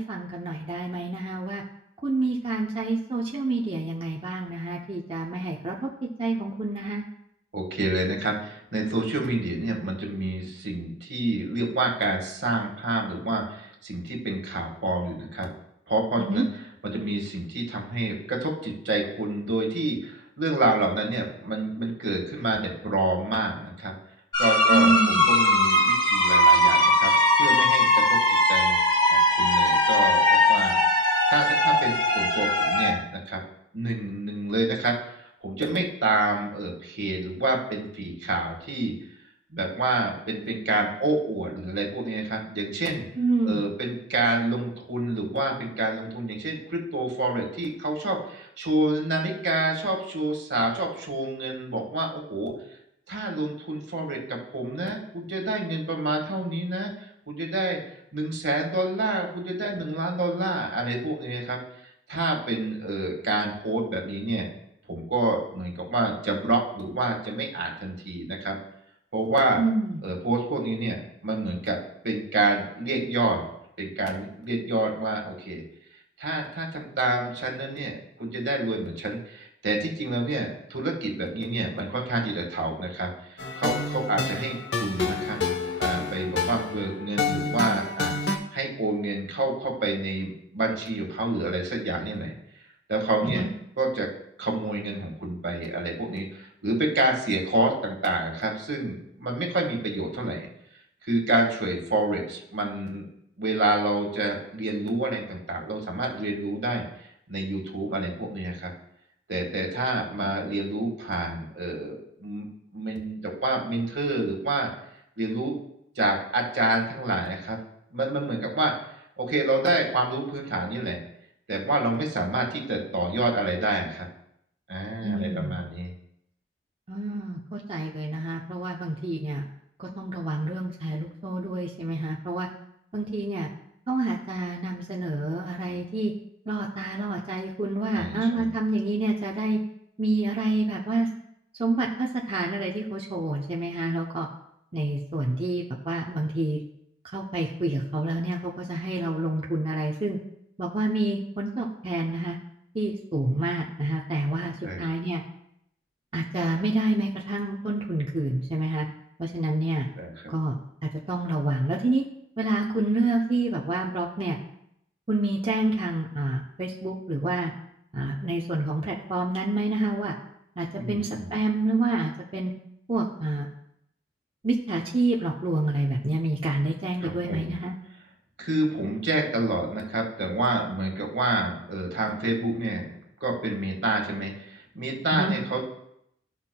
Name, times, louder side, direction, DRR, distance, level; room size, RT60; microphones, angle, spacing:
voice 1, 0.0-1.6 2.0-5.9 6.2-7.0 16.2-16.4 24.7-25.2 43.2-43.6 69.6-70.0 93.2-93.5 125.0-125.6 126.9-129.4 129.8-132.5 132.9-133.5 133.9-136.1 136.5-139.6 140.0-141.1 141.6-144.3 144.7-146.6 147.1-150.2 150.6-152.4 152.7-155.2 156.1-158.9 159.2-159.9 160.3-160.5 160.8-162.0 162.4-164.4 165.1-167.5 167.9-170.1 170.6-172.5 172.9-173.5 174.4-177.7 185.1-185.3, right 2 dB, 30° right, -3 dB, 0.7 m, -28 dB
voice 2, 7.5-15.5 15.9-16.4 16.8-23.9 24.4-30.8 31.3-33.4 33.7-35.0 35.4-38.9 39.5-43.0 43.4-52.5 53.1-56.9 57.3-57.8 58.1-61.6 62.1-64.5 64.9-68.6 69.1-69.6 70.0-71.8 72.0-73.4 73.8-75.6 76.2-83.1 83.6-85.4 85.8-92.3 92.9-93.5 93.8-94.1 94.4-100.5 101.0-103.1 103.4-106.8 107.3-108.7 109.3-112.5 112.7-114.7 115.2-115.6 115.9-117.6 117.9-118.7 119.2-121.0 121.5-124.1 124.7-125.9 137.9-138.5 154.6-154.8 160.0-160.3 170.8-171.3 177.0-177.6 178.4-182.9 183.2-185.6, right 2 dB, 75° right, 1 dB, 1.7 m, -28 dB
sound 1, 24.3-32.9, left 1 dB, 25° left, 1.1 m, -20 dB
sound 2, 83.4-88.4, left 3 dB, 80° left, 1.0 m, -29 dB
14.0 x 5.7 x 2.3 m, 0.75 s
head